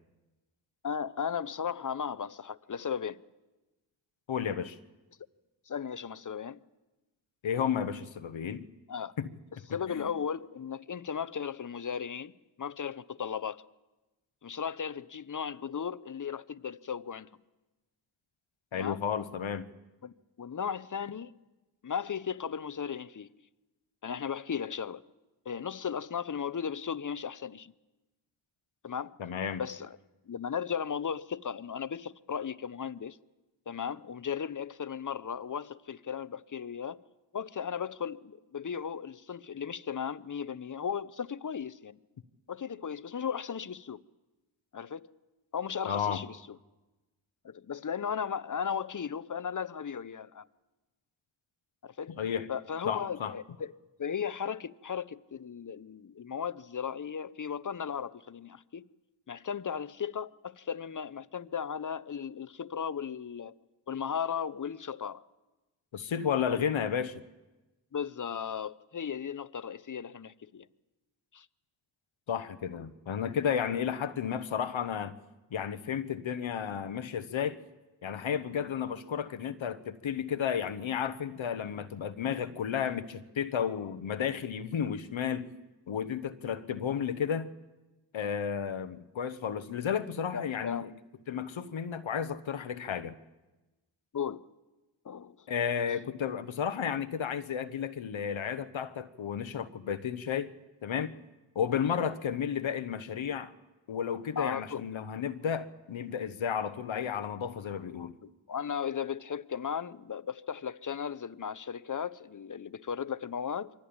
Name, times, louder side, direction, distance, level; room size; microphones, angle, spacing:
voice 1, 0.8-3.2 5.7-6.6 8.9-9.1 9.7-13.6 14.4-17.3 18.7-19.0 20.0-21.3 21.8-23.3 24.0-25.0 25.4-27.7 28.8-29.2 29.6-30.0 30.3-33.2 33.7-37.0 37.3-42.0 42.5-44.0 44.7-45.1 45.5-46.6 47.4-50.5 51.8-52.2 52.5-58.9 59.3-63.5 63.9-65.2 67.9-70.7 71.3-71.5 90.3-90.9 94.1-94.5 95.0-95.5 104.4-104.8 108.2-113.7, left 7 dB, 40° left, 0.8 m, -36 dB
voice 2, 4.3-4.8 7.4-8.7 9.2-9.3 9.9-10.1 18.7-19.7 29.2-29.6 45.9-46.2 52.2-52.5 52.8-53.3 65.9-67.2 72.3-75.2 75.5-77.6 78.0-85.5 85.9-87.5 88.1-90.9 91.3-93.2 95.5-100.5 100.8-101.1 101.5-103.5 103.9-108.1, left 8 dB, 75° left, 1.1 m, -32 dB
23.5 x 17.0 x 8.8 m
cardioid pair, 45°, 48 cm